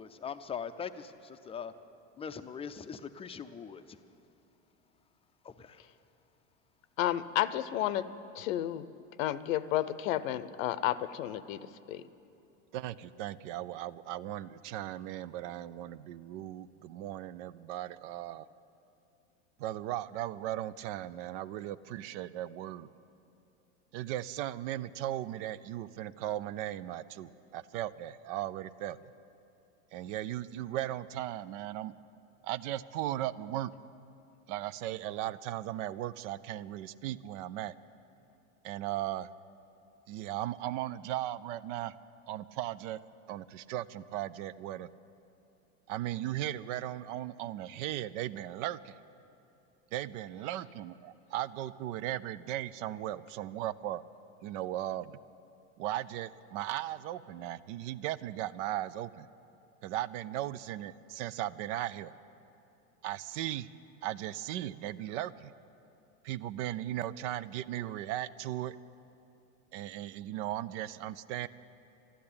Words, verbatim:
I'm sorry. Thank you, Sister uh, Minister Maria. It's, it's Lucretia Woods. Okay. Um, I just wanted to um, give Brother Kevin an uh, opportunity to speak. Thank you, thank you. I, I, I wanted to chime in, but I didn't want to be rude. Good morning, everybody. Uh, Brother Rock, that was right on time, man. I really appreciate that word. It's just something Mimi told me that you were finna call my name out too. I felt that. I already felt it. And yeah, you you right on time, man. I'm I just pulled up to work. Like I say, a lot of times I'm at work, so I can't really speak where I'm at. And uh, yeah, I'm I'm on a job right now on a project, on a construction project where the, I mean, you hit it right on on on the head. They've been lurking. They've been lurking. I go through it every day somewhere, somewhere for, you know, uh, where I just, my eyes open now. He, he definitely got my eyes open because I've been noticing it since I've been out here. I see, I just see it. They be lurking. People been, you know, trying to get me to react to it. And, and you know, I'm just, I'm standing.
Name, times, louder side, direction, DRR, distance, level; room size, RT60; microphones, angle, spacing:
voice 1, 0.0-1.7 2.2-3.8 5.4-5.8, left 6 dB, 15° left, 10 dB, 0.5 m, -41 dB
voice 2, 7.0-8.1 8.3-8.9 9.2-11.6 11.9-12.0, left 13 dB, 75° left, 15 dB, 0.7 m, -31 dB
voice 3, 12.7-18.5 19.6-22.9 23.9-29.0 29.9-31.9 32.4-33.7 34.5-37.7 38.6-39.3 40.1-42.0 42.3-43.0 43.3-44.9 45.9-49.0 49.9-54.0 54.4-55.1 55.8-59.3 59.8-62.1 63.0-63.7 64.0-65.5 66.2-68.8 69.7-71.5, right 13 dB, 65° right, 16 dB, 0.5 m, -37 dB
12.5 x 11.5 x 8.6 m, 2.7 s
supercardioid pair, 105°, 40 cm